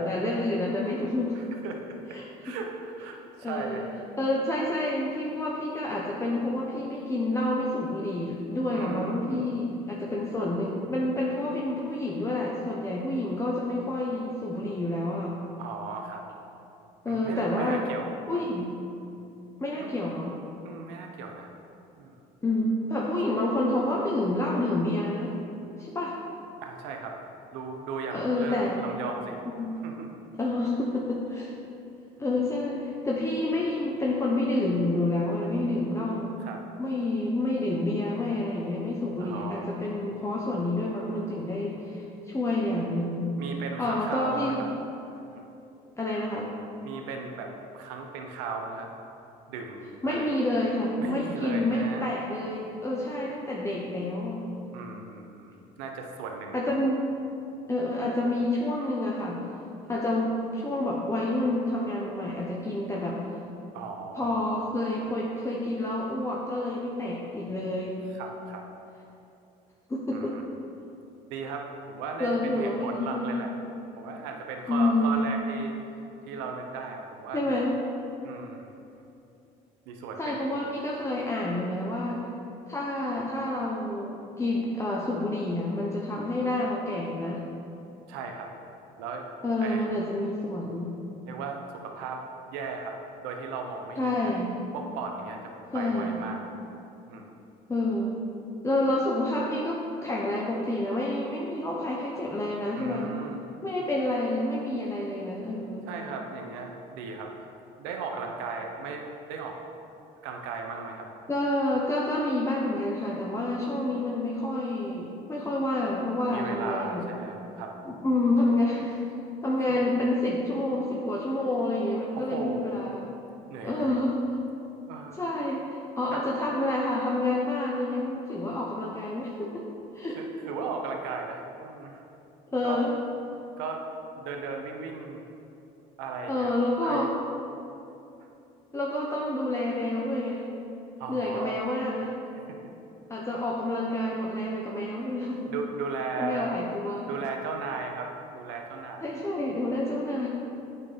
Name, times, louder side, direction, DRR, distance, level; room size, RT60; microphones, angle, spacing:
voice 1, 0.0-1.4 2.1-2.5 3.4-3.9 4.2-15.4 17.0-17.8 18.3-18.7 19.6-20.4 22.4-25.3 25.8-26.2 28.1-28.8 29.5-29.8 30.4-31.5 32.2-36.4 36.8-43.3 43.8-44.7 46.0-46.5 50.0-54.5 56.5-57.0 57.7-59.4 59.9-63.2 64.1-68.0 69.9-70.4 72.2-73.5 74.7-75.3 77.3-77.7 80.2-82.2 82.7-87.4 89.4-90.9 94.0-94.5 95.7-96.2 97.7-98.2 98.6-103.1 103.6-105.9 111.3-117.0 117.8-119.0 119.4-123.1 123.6-124.3 125.1-129.6 129.9-130.2 132.5-133.0 136.3-137.1 138.7-140.4 141.1-142.2 143.1-145.5 146.2-147.1 149.0-150.3, left 1 dB, 15° left, -4 dB, 1.0 m, -28 dB
voice 2, 1.3-3.9 8.7-9.5 15.6-16.2 17.1-18.5 19.8-19.9 20.6-21.5 22.0-22.2 26.6-27.2 27.5-29.4 29.8-30.1 36.4-36.6 39.2-39.6 43.4-44.6 45.4-45.5 46.8-48.9 49.5-50.5 51.0-52.1 54.7-56.7 63.7-64.5 68.1-68.6 70.1-70.4 71.3-73.5 74.0-75.8 76.3-77.5 78.2-78.7 79.9-80.4 88.1-88.5 89.0-89.3 89.6-89.9 91.3-92.2 92.5-94.3 94.7-96.4 97.1-97.3 102.8-103.4 105.9-107.3 107.8-109.6 110.2-111.1 116.3-117.7 122.1-123.1 123.5-124.0 124.9-125.2 126.1-126.2 130.1-132.0 132.6-132.8 133.6-133.9 134.2-135.2 136.0-136.5 136.8-137.1 141.0-141.7 142.5-142.6 145.5-146.6 147.0-149.1, right 4 dB, 85° right, 3 dB, 0.8 m, -36 dB
8.7 x 4.5 x 5.1 m, 2.8 s
supercardioid pair, 85°, 17 cm